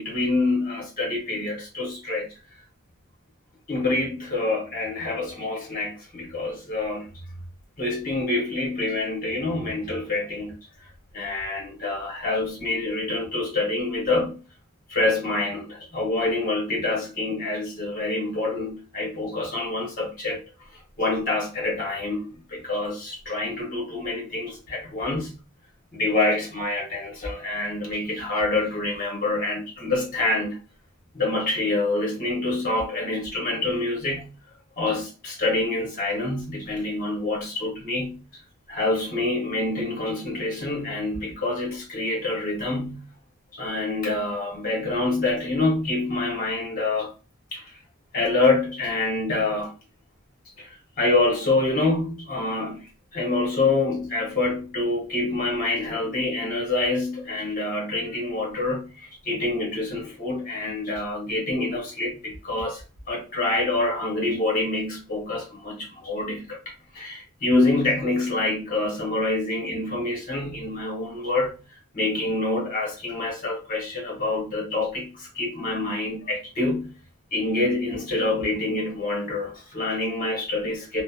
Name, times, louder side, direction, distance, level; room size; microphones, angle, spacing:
voice 1, 0.0-2.3 3.7-7.1 7.8-10.6 11.1-14.4 14.9-20.4 20.7-25.3 25.9-30.6 31.1-34.4 34.8-38.2 38.7-43.1 43.5-47.1 47.5-47.8 48.1-49.7 50.6-71.6 71.9-76.9 77.3-81.0, left 2 dB, 40° left, 1.1 m, -26 dB
2.9 x 2.1 x 2.4 m
head